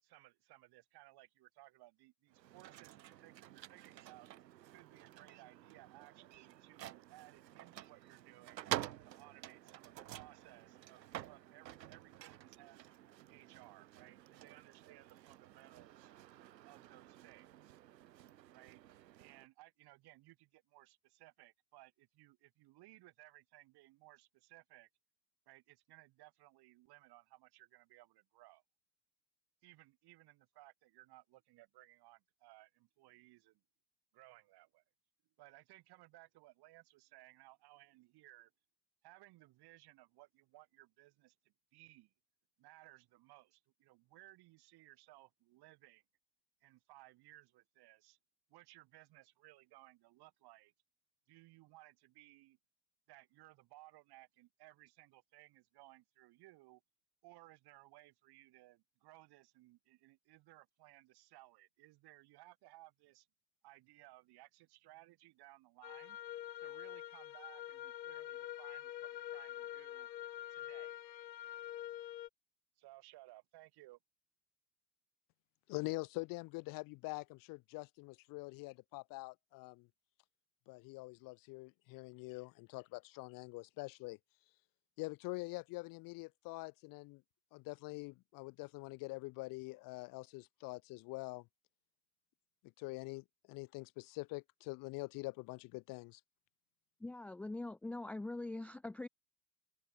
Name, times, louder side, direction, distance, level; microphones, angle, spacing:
voice 1, 0.0-4.3 4.7-8.7 9.2-12.9 13.3-16.1 16.7-17.8 18.5-18.8 19.2-24.9 25.5-28.6 29.6-33.6 34.1-34.8 35.4-38.5 39.0-42.1 42.6-46.0 46.6-48.2 48.5-50.7 51.3-52.6 53.1-56.8 57.2-63.3 63.6-66.2 66.6-70.1 70.5-71.0 72.8-74.0, right 18 dB, 50° right, 7.4 m, -61 dB
sound 1, 2.3-19.5, right 13 dB, 80° right, 1.7 m, -50 dB
sound 2, 65.8-72.3, left 12 dB, 90° left, 0.7 m, -46 dB
voice 2, 75.7-79.9 80.7-84.2 85.0-87.2 87.5-91.5 92.8-96.2, left 24 dB, 40° left, 0.7 m, -45 dB
voice 3, 97.0-99.1, left 2 dB, 5° left, 0.4 m, -43 dB
hypercardioid pair, 90°, 50 cm